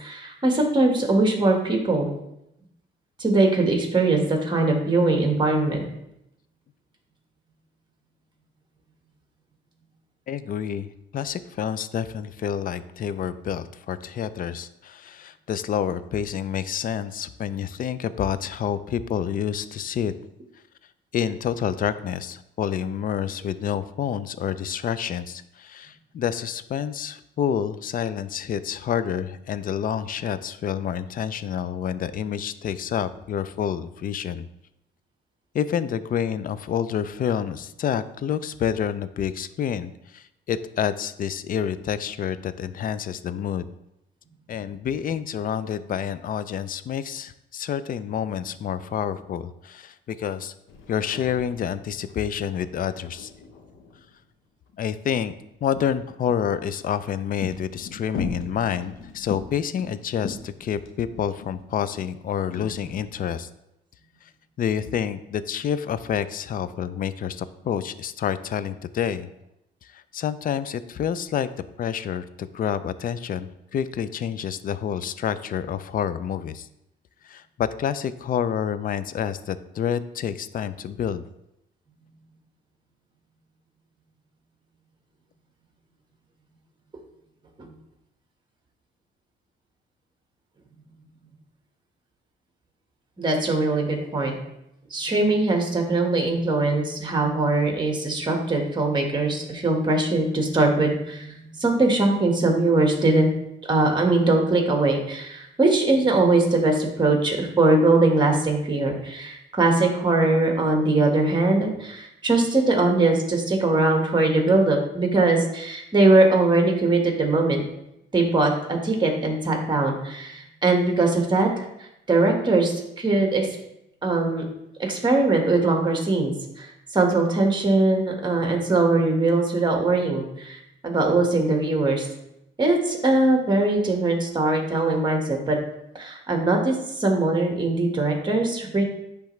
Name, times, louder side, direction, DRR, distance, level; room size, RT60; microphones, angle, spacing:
voice 1, 0.0-2.1 3.2-5.9 87.6-87.7 93.2-94.3 94.9-103.3 103.7-117.6 118.1-123.5 124.0-124.5 124.8-132.0 132.6-135.6 135.9-138.8, right 2 dB, 25° right, 2 dB, 1.5 m, -21 dB
voice 2, 10.3-20.1 21.1-34.5 35.5-43.6 44.5-50.5 50.9-53.3 54.8-55.3 55.6-63.5 64.2-64.3 64.6-69.3 69.8-76.7 77.2-81.2, left 8 dB, 45° left, 14 dB, 0.4 m, -28 dB
sound 1, 50.7-54.2 54.7-56.5 57.0-63.1, left 5 dB, 80° left, 0.9 m, -39 dB
10.0 x 3.4 x 3.2 m, 0.83 s
cardioid pair, 90°, 20 cm